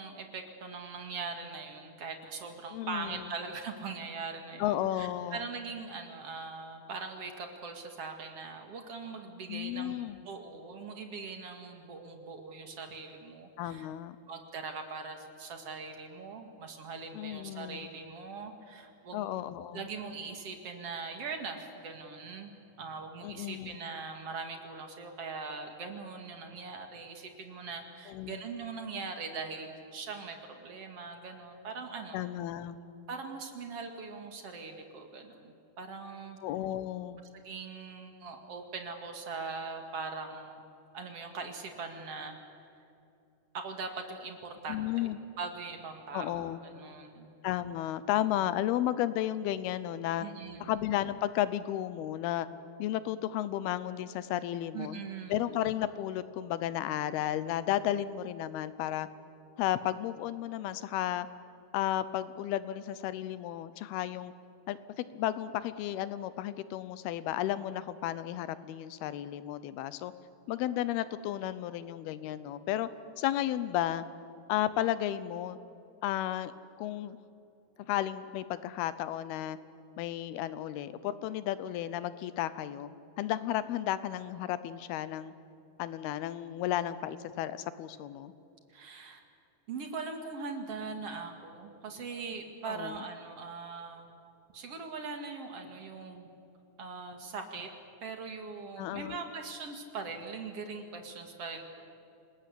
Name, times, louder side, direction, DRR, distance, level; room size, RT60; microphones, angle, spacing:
voice 1, 0.0-10.0 10.3-13.9 14.3-19.3 19.7-22.5 22.8-32.3 33.1-36.4 37.3-40.6 40.9-42.4 43.5-47.3 50.2-50.7 54.7-55.5 88.7-89.2 89.7-94.1 94.5-96.3 96.8-97.7 98.0-101.6, right 4 dB, 45° right, 5 dB, 2.5 m, -41 dB
voice 2, 2.7-3.2 4.6-5.4 9.5-10.2 13.6-14.2 17.1-17.9 19.1-19.9 23.2-23.8 28.1-28.4 32.1-32.8 36.4-37.2 44.7-45.2 46.1-46.6 47.4-50.3 50.6-52.5 52.8-55.0 55.3-59.1 59.6-61.3 61.7-64.3 64.7-70.1 70.5-72.9 73.2-74.0 74.5-75.6 76.0-77.2 77.9-79.6 80.0-82.9 83.2-85.3 85.8-88.3 92.7-93.0 98.8-99.2, left 12 dB, 80° left, 15 dB, 2.7 m, -33 dB
27.5 x 20.0 x 8.5 m, 2.7 s
omnidirectional pair, 4.5 m